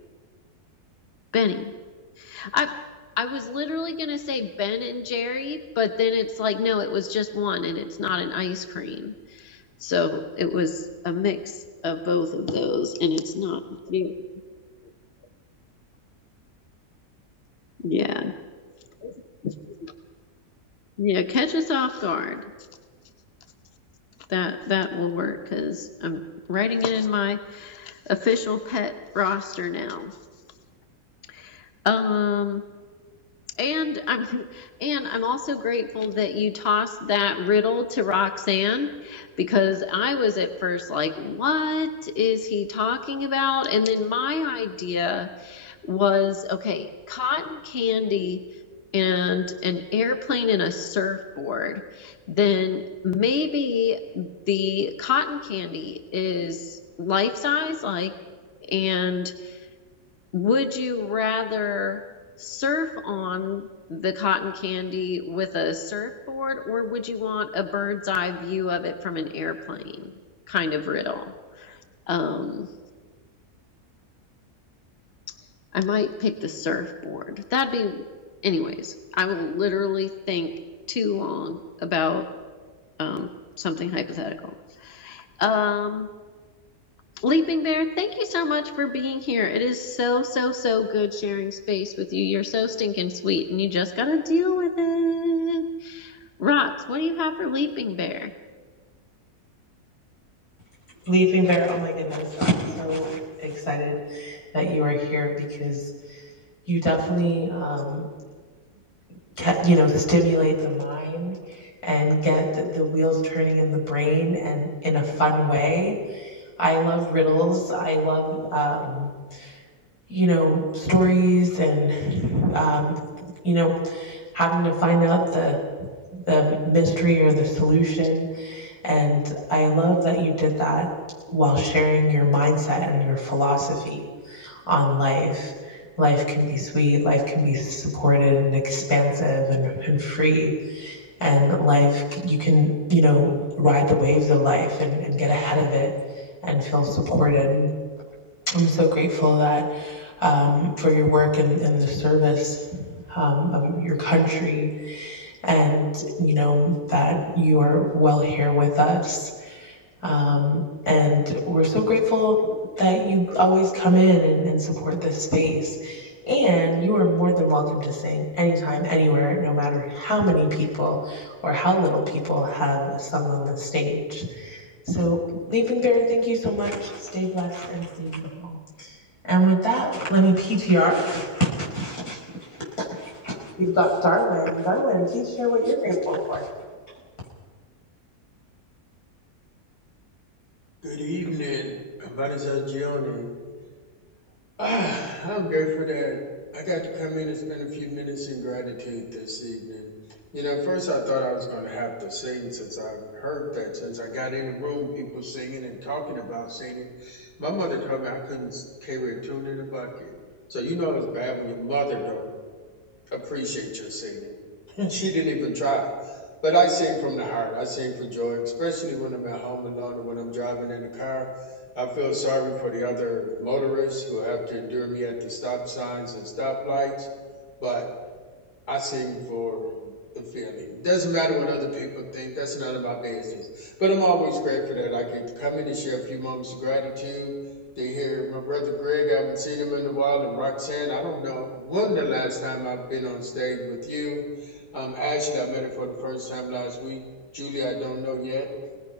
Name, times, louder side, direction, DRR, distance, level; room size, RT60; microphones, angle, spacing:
voice 1, 1.3-1.6 2.2-2.7 3.2-13.6 13.9-14.1 17.8-18.0 19.0-19.1 19.4-19.5 21.0-22.4 24.3-26.2 26.5-30.1 31.3-32.6 33.6-48.4 48.9-58.1 58.7-59.6 60.3-62.0 62.4-70.1 70.5-71.2 71.6-71.8 72.1-72.7 75.7-78.0 78.4-80.5 80.9-82.2 83.0-83.3 83.6-86.1 87.2-98.3, left 6 dB, 45° left, 9 dB, 1.1 m, -25 dB
voice 2, 101.0-106.2 106.7-108.1 109.4-119.6 120.1-123.0 123.4-125.6 126.1-130.9 131.3-145.9 146.4-147.7 148.5-152.8 153.1-159.8 160.0-162.5 162.8-175.2 175.5-179.0 179.3-182.2 182.8-186.5, left 1 dB, 70° left, -2 dB, 6.0 m, -22 dB
voice 3, 190.8-193.3 194.6-196.2 196.5-199.9 200.3-210.1 210.5-212.3 213.1-214.3 214.7-215.9 216.4-221.3 221.8-227.1 227.6-227.9 228.7-237.3 237.8-247.0 247.3-248.5, equal, 90° left, -2 dB, 5.5 m, -28 dB
25.5 x 19.5 x 5.7 m, 1.5 s
omnidirectional pair, 1.7 m